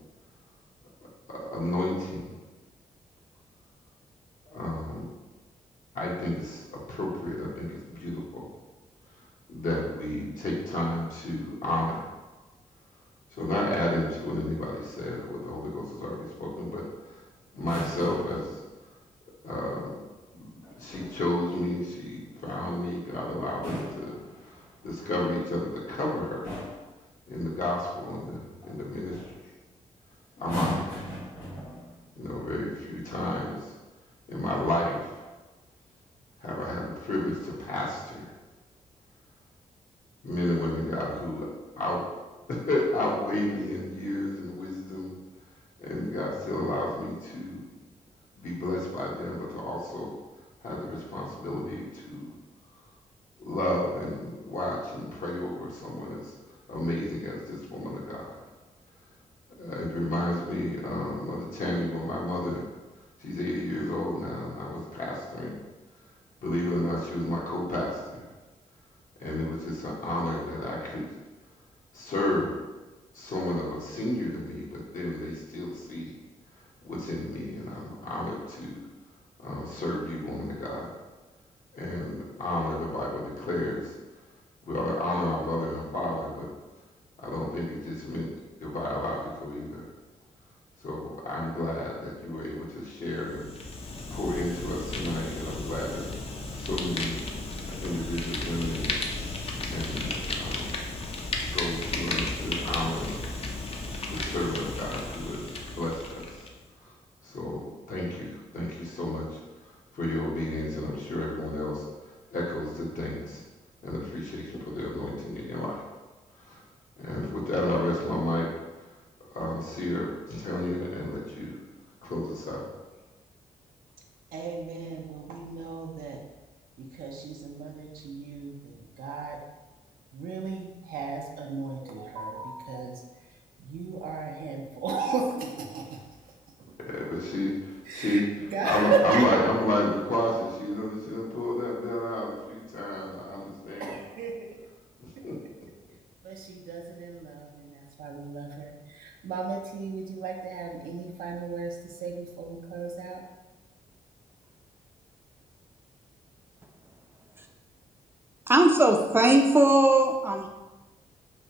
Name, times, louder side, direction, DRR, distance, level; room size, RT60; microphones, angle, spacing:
voice 1, 1.3-2.4 4.5-5.1 5.9-8.5 9.5-12.0 13.3-17.2 17.5-18.6 19.4-20.0 20.4-20.5 20.8-24.1 24.5-26.5 27.3-29.2 30.4-30.9 32.2-33.7 34.3-35.1 36.4-38.3 40.2-41.5 41.8-42.0 42.5-45.1 45.8-47.7 48.4-50.2 50.6-52.3 53.4-56.3 56.7-58.4 59.6-62.6 63.2-65.6 66.4-68.3 69.2-71.2 71.9-72.6 73.1-76.1 76.8-78.9 79.4-80.9 81.7-83.9 84.7-86.5 87.2-88.3 88.6-89.8 90.8-93.5 94.1-97.2 97.8-98.9 99.7-100.1 100.4-100.9 101.5-103.1 104.1-106.3 106.8-106.9 107.2-109.4 109.9-113.4 113.8-115.8 116.4-116.6 117.0-118.5 119.3-121.6 122.0-122.7 136.9-144.0 145.0-145.4, left 1 dB, 60° left, -4 dB, 1.0 m, -31 dB
sound 1, 17.5-18.5 20.6-21.2 23.4-24.8 25.8-26.0 26.4-26.9 28.6-28.8 29.1-29.4 30.4-32.0 33.0-33.2, left 1 dB, 85° left, 0.9 m, -38 dB
Fire, 93.2-106.5, left 2 dB, 40° left, 0.5 m, -34 dB
voice 2, 124.3-126.2 126.8-129.4 130.1-133.0 133.6-136.0 137.9-139.3 143.8-144.4 146.2-153.2, right 5 dB, 75° right, 1 dB, 0.5 m, -34 dB
voice 3, 158.5-160.5, right 1 dB, 15° right, 4 dB, 0.4 m, -20 dB
3.2 x 2.4 x 2.8 m, 1.2 s
supercardioid pair, 45°, 15 cm